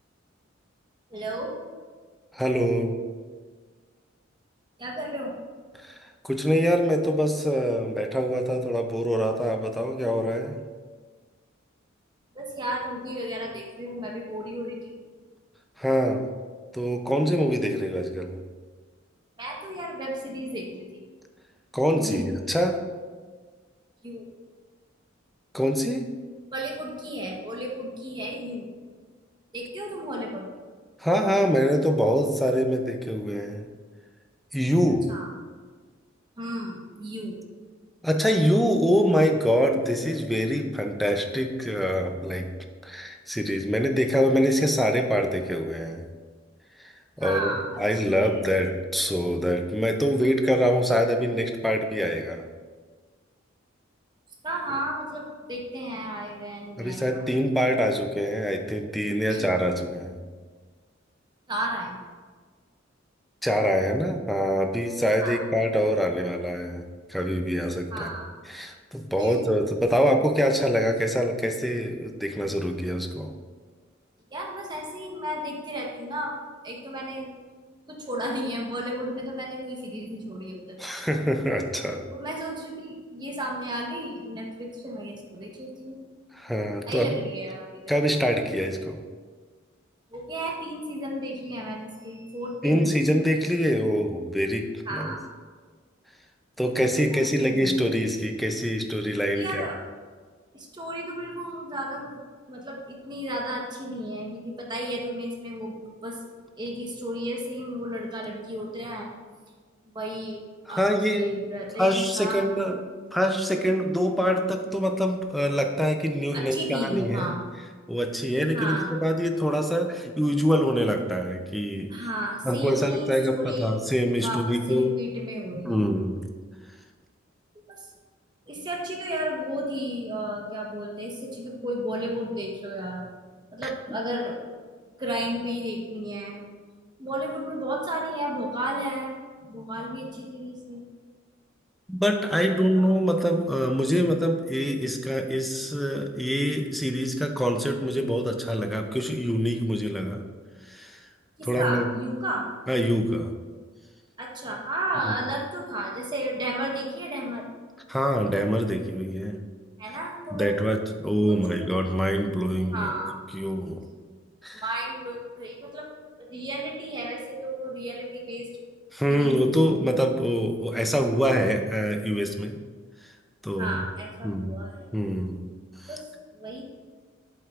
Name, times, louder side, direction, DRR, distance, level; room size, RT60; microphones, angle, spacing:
voice 1, 1.1-1.5 4.8-5.3 12.3-15.0 19.4-21.0 22.0-22.3 24.0-24.3 26.5-28.7 29.5-30.5 35.1-35.3 36.4-37.4 47.2-47.8 48.0-48.7 54.4-57.2 59.3-59.5 61.5-62.0 65.2-65.4 67.9-68.3 69.2-69.5 74.3-76.3 76.6-77.3 77.9-80.8 82.1-86.0 86.8-87.8 88.1-88.2 90.1-93.1 94.9-95.2 97.0-97.8 99.3-99.8 100.5-102.2 102.5-106.2 106.6-109.1 109.9-112.6 116.3-117.4 118.5-119.0 121.9-123.8 124.2-125.9 127.7-127.9 128.5-133.0 133.5-134.4 135.0-136.4 137.0-139.1 139.4-140.8 142.4-142.9 151.4-152.5 154.2-157.4 159.8-160.7 161.3-161.7 162.7-163.2 164.5-165.9 166.2-168.6 169.1-169.7 173.6-174.9 175.9-176.6, right 1 dB, 20° right, -1 dB, 1.1 m, -33 dB
voice 2, 2.3-3.0 5.8-5.9 6.2-10.6 15.8-16.3 16.7-18.4 21.7-22.8 25.5-26.0 31.0-33.7 34.5-35.1 38.0-42.5 42.8-46.1 46.8-46.9 47.2-52.5 56.8-60.2 63.4-68.1 68.5-73.3 80.8-82.0 86.4-87.1 87.9-89.0 92.6-95.1 96.6-99.6 110.7-111.4 111.8-112.8 113.1-117.3 117.9-121.9 122.4-124.9 125.6-126.3 133.6-133.7 141.9-150.2 150.7-151.0 151.5-151.9 152.7-153.3 157.9-159.4 160.3-163.8 164.4-164.6 168.9-172.6 173.4-173.8 174.2-174.5 174.9-175.5 175.8-175.9, equal, ahead, 3 dB, 0.5 m, -25 dB
7.8 x 7.8 x 2.5 m, 1.5 s
head